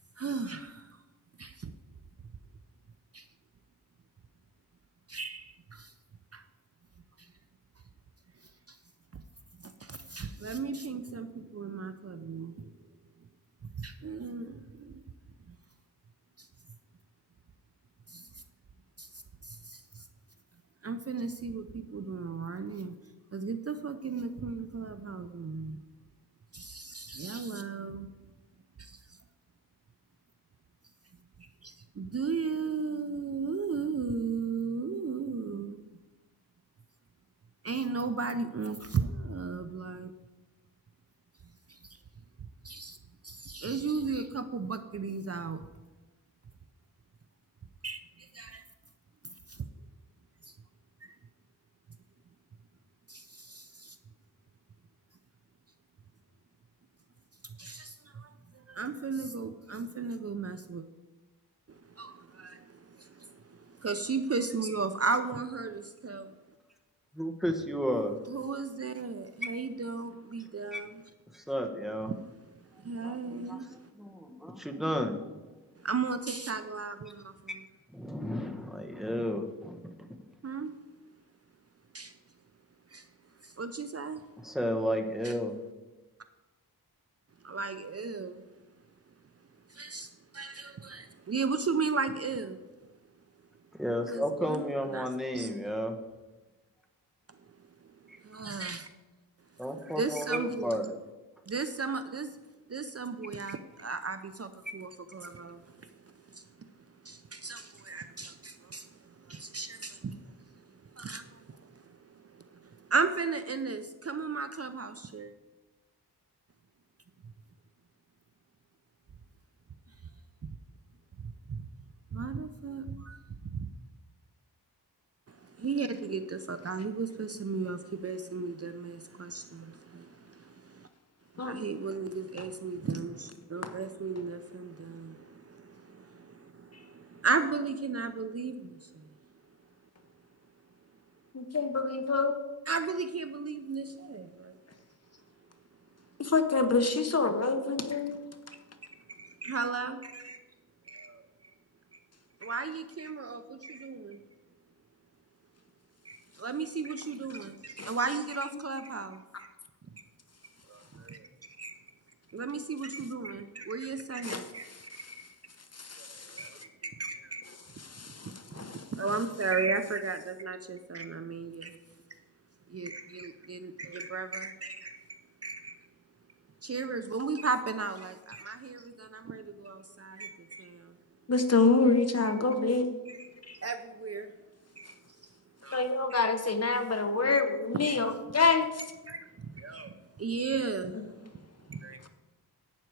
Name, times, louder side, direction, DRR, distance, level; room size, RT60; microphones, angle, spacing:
voice 1, 0.2-1.0 1.4-1.7 3.1-3.3 5.1-5.9 6.3-6.4 7.2-7.3 8.7-8.8 9.1-9.2 9.6-12.7 13.8-15.0 15.5-15.6 16.4-16.5 18.1-18.3 19.0-20.1 20.8-23.0 23.3-25.8 26.5-28.1 28.8-29.2 31.4-35.8 37.6-40.1 41.7-41.8 42.4-43.0 43.2-45.6 47.8-48.7 49.5-49.6 50.4-50.6 51.0-51.2 53.1-54.0 57.6-60.9 61.7-66.3 68.3-71.0 72.1-72.2 72.8-73.9 75.8-77.6 80.4-80.7 81.9-82.2 82.9-83.1 83.4-84.2 85.2-85.3 87.4-88.4 89.7-92.6 94.1-95.5 97.3-97.4 97.8-97.9 98.2-98.9 99.8-100.9 101.5-102.3 102.7-106.7 107.0-115.3 120.4-120.5 121.2-121.7 122.1-123.7 125.3-130.9 131.3-139.1 142.7-144.6 149.1-150.4 150.8-151.5 152.4-154.2 156.0-159.5 159.9-160.0 160.7-161.7 162.3-165.0 166.0-167.4 168.5-168.6 168.9-171.8 172.7-175.0 175.4-175.8 176.6-181.0 183.1-183.3 183.5-184.3 184.8-184.9 185.6-185.8 187.3-187.4 187.8-188.0 189.1-191.0 191.7-192.1, right 4 dB, 40° right, 10 dB, 0.6 m, -36 dB
voice 2, 67.1-68.2 70.7-70.8 71.3-72.1 73.0-75.2 77.9-80.1 84.4-85.5 93.7-96.0 98.1-98.2 99.6-101.0, equal, ahead, 4 dB, 1.3 m, -33 dB
voice 3, 141.3-142.3 146.2-148.2 157.8-157.9 164.2-164.4 164.7-165.2 165.7-166.4 167.9-168.9 181.3-182.9 183.5-183.6 185.7-188.8, left 3 dB, 40° left, 8 dB, 0.9 m, -27 dB
11.5 x 9.0 x 4.7 m, 1.1 s
wide cardioid pair, 100°, 39 cm